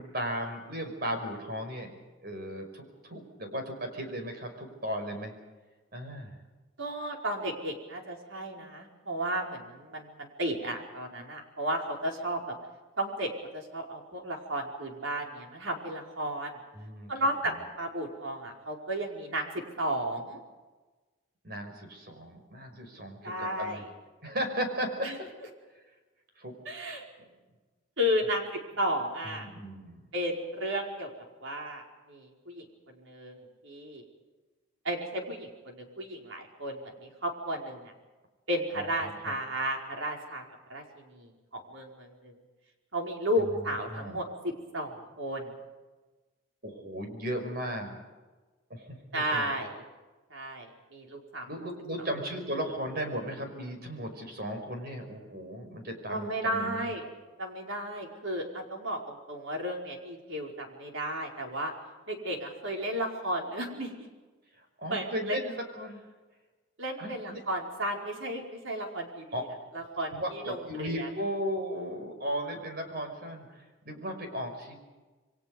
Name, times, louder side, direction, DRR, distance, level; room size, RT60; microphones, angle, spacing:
voice 1, 0.0-1.9 2.2-5.3 5.9-6.4 16.7-17.1 17.4-17.6 21.4-23.8 24.2-25.1 26.4-26.5 27.2-27.3 29.2-30.1 38.7-39.3 43.5-43.6 43.9-44.2 46.6-48.0 48.7-49.5 51.5-56.9 64.6-66.0 67.0-67.4 69.3-69.4 70.1-74.8, equal, 50° right, 5 dB, 5.5 m, -36 dB
voice 2, 6.8-12.5 13.0-16.6 17.1-20.4 23.2-23.9 25.0-25.2 26.6-27.0 28.0-29.5 30.1-31.1 31.4-34.0 34.8-37.9 38.5-40.4 40.7-42.3 42.9-45.5 49.1-49.8 50.3-51.5 56.1-57.0 57.4-61.7 62.1-64.1 64.9-65.4 66.8-69.5 69.7-71.1, equal, 70° right, 1 dB, 5.1 m, -34 dB
28.5 x 23.0 x 5.4 m, 1.2 s
head